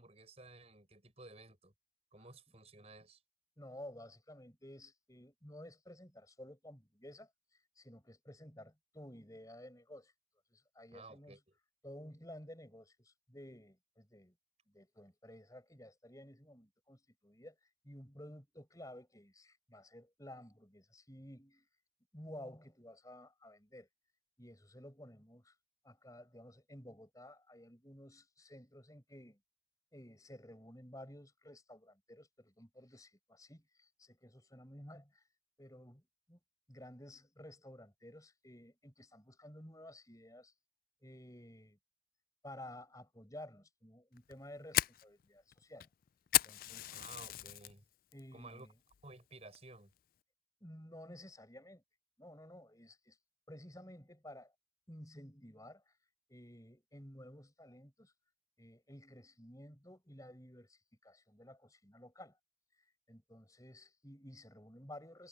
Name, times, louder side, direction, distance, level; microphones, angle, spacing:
voice 1, 0.0-1.7 2.1-3.2 10.9-11.4 46.9-47.8 48.3-48.7 49.0-49.9, right 2 dB, 35° right, 7.2 m, -55 dB
voice 2, 3.6-7.3 7.8-10.1 10.5-11.4 11.8-14.3 14.7-17.6 17.8-21.7 22.1-23.9 24.4-25.5 25.8-29.4 29.9-35.2 35.6-36.4 36.7-40.5 41.0-41.8 42.4-45.9 46.4-46.9 48.1-48.7 50.6-51.8 52.2-53.2 53.5-54.5 54.9-55.9 56.3-58.1 58.6-62.4 63.1-65.3, left 1 dB, 20° left, 7.9 m, -53 dB
Fire, 44.2-47.7 48.1-48.5 48.9-49.0 49.5-49.9, left 14 dB, 50° left, 0.3 m, -35 dB
head